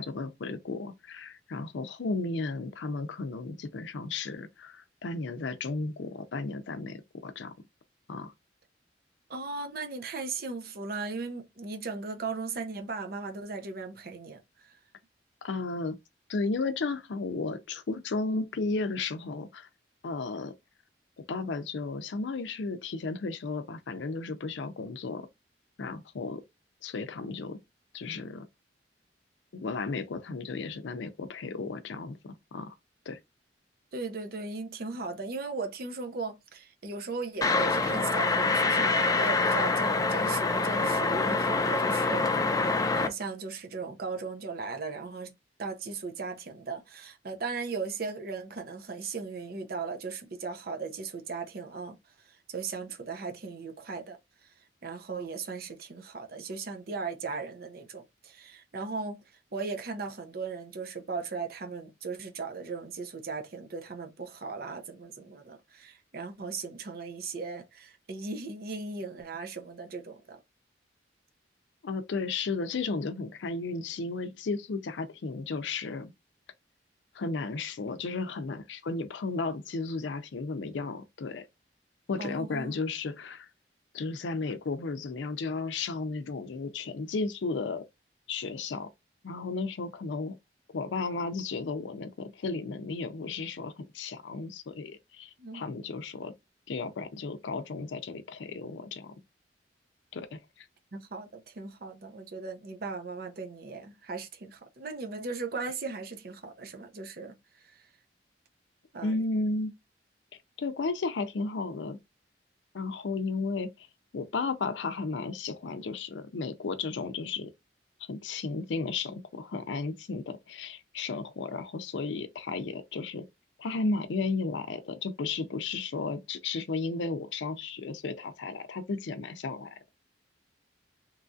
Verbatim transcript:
就会回国，然后后面他们可能基本上是半年在中国，半年在美国这样啊。哦，那你太幸福了，因为你整个高中三年爸爸妈妈都在这边陪你。呃，对，因为正好我初中毕业的时候，呃，我爸爸就相当于是提前退休了吧，反正就是不需要工作了，然后所以他们就就是我来美国，他们就也是在美国陪我这样子啊，对。对对对，因挺好的，因为我听说过，有时候也会是跟小红书上面也有这种真真实的真实音频，就是好像就是这种高中就来了，然后到寄宿家庭的，呃，当然有些人可能很幸运遇到了就是比较好的寄宿家庭，嗯，就相处的还挺愉快的，然后也算是挺好的，就像第二家人的那种。然后我也看到很多人就是爆出来，他们就是找的这种寄宿家庭对他们不好啦，怎么怎么的，然后形成了一些阴阴影啊什么的这种的。啊，对，是的，这种就很看运气，因为寄宿家庭就是很难说，就是很难说你碰到的寄宿家庭怎么样，对，或者要不然哦，就是就是在美国或者怎么样，就要上那种就是全寄宿的学校，然后那时候可能我爸妈就觉得我那个自理能力也不是说很强，所以他们就说，就要不然就高中在这里陪我这样，对。挺好的，挺好的。我觉得你爸爸妈妈对你也还是挺好的。那你们就是关系还是挺好的，是吗？就是呃，嗯，对，关系还挺好的。然后因为我爸爸他还蛮喜欢就是美国这种就是很清静的生活，很安静的生活，然后所以他也就是他还蛮愿意来的，就不是不是说只是说因为我上学所以他才来，他自己也蛮想来的。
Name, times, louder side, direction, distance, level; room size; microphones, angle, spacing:
voice 1, 0.0-7.5 8.1-8.3 15.4-16.0 16.3-19.7 20.0-20.5 21.2-25.3 25.8-26.4 26.8-27.6 27.9-28.5 29.5-32.7 33.1-33.2 71.8-76.1 77.1-81.4 82.1-83.5 83.9-87.8 88.3-88.9 89.2-90.4 90.7-96.3 96.7-99.1 100.1-100.7 109.0-109.7 110.6-112.0 112.7-113.9 114.1-117.5 118.1-123.3 123.6-129.9, left 3 dB, 90° left, 0.5 m, -34 dB
voice 2, 9.3-14.8 33.9-42.3 42.5-45.3 45.6-54.2 54.4-54.5 54.8-59.2 59.5-70.4 82.2-82.7 95.4-95.6 100.9-107.9 108.9-109.1, right 4 dB, 55° right, 0.6 m, -37 dB
sound 1, 37.4-43.1, left 3 dB, 20° left, 0.4 m, -26 dB
3.0 x 2.4 x 2.5 m
head